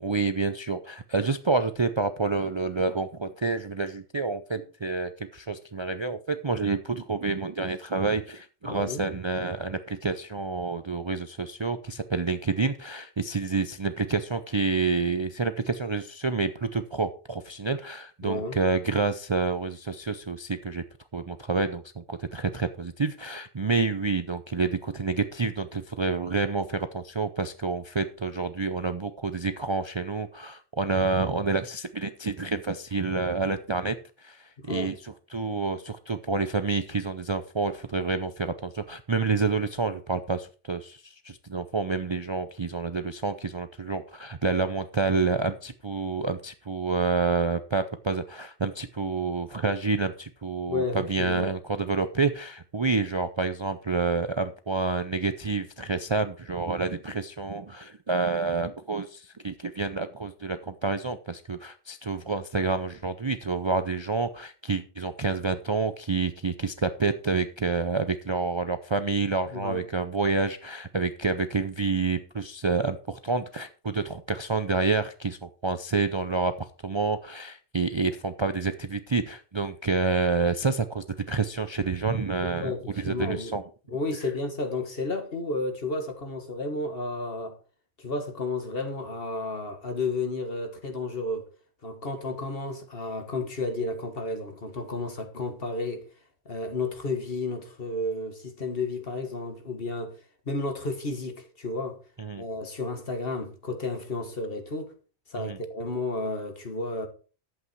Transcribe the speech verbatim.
Oui, bien sûr. Heu, juste pour ajouter par rapport le le le la banque côté, je vais l'ajouter en fait, heu, quelque chose qui m'est arrivé. En fait, moi, j'ai pu trouver mon dernier travail Ah grâce oui? à une, heu, une application de réseaux sociaux qui s'appelle LinkedIn et c'est des c'est une application qui est c'est une application de réseaux sociaux, mais plutôt pro professionnelle. Donc, Ouais. heu, grâce, heu, aux réseaux sociaux, c'est aussi que j'ai pu trouver mon travail, donc c'est un côté très, très positif. Mais oui, donc il y a des côtés négatifs dont il faudrait vraiment faire attention parce qu'en fait, aujourd'hui, on a beaucoup des écrans chez nous, on a, on a l'accessibilité très facile à l'Internet et Ouais. surtout, surtout pour les familles qui ont des enfants, il faudrait vraiment faire attention. Même les adolescents, je ne parle pas surtout juste des enfants, même les gens qui ont l'adolescent, qui ont toujours la, la mentale un petit peu, un petit peu, euh, pas, pas, pas, un petit peu fragile, un petit peu Ouais, pas bien effectivement. encore développé. Oui, genre par exemple euh, un point négatif très simple, genre la dépression euh, à cause qui, qui viennent à cause de la comparaison, parce que si tu ouvres Instagram aujourd'hui, tu vas voir des gens qui ils ont quinze vingt ans, qui qui qui se la pètent avec euh, avec leur leur famille, l'argent, Ouais. avec un voyage, avec avec une vie plus euh, importante que d'autres personnes derrière qui sont coincées dans leur appartement et, et ils font pas des activités. Donc euh, ça, ça cause de dépression chez les jeunes euh, Ouais, ou les effectivement, oui. adolescents. Oui, c'est bien ça. Donc, c'est là où, euh, tu vois, ça commence vraiment à, tu vois, ça commence vraiment à, à devenir euh, très dangereux. Donc, quand on commence à, comme tu as dit, la comparaison, quand on commence à comparer euh, notre vie, notre euh, système de vie, par exemple, ou bien même notre physique, tu vois, Mhm, euh, sur Instagram, côté influenceur et tout, ça a été mhm. vraiment, euh, tu vois,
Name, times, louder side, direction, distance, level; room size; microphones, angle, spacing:
voice 1, 0.0-20.8 21.1-83.6 102.2-102.4 105.4-105.6, right 4 dB, 35° right, 0.5 m, -28 dB
voice 2, 8.6-9.0 18.2-18.6 34.6-34.9 50.7-51.5 69.5-69.9 82.4-83.5 83.9-87.6 88.0-91.5 91.8-96.0 96.5-100.2 100.5-102.0 102.4-104.9 105.3-107.1, left 2 dB, 55° left, 2.0 m, -32 dB
11.0 x 8.4 x 4.6 m
omnidirectional pair, 1.2 m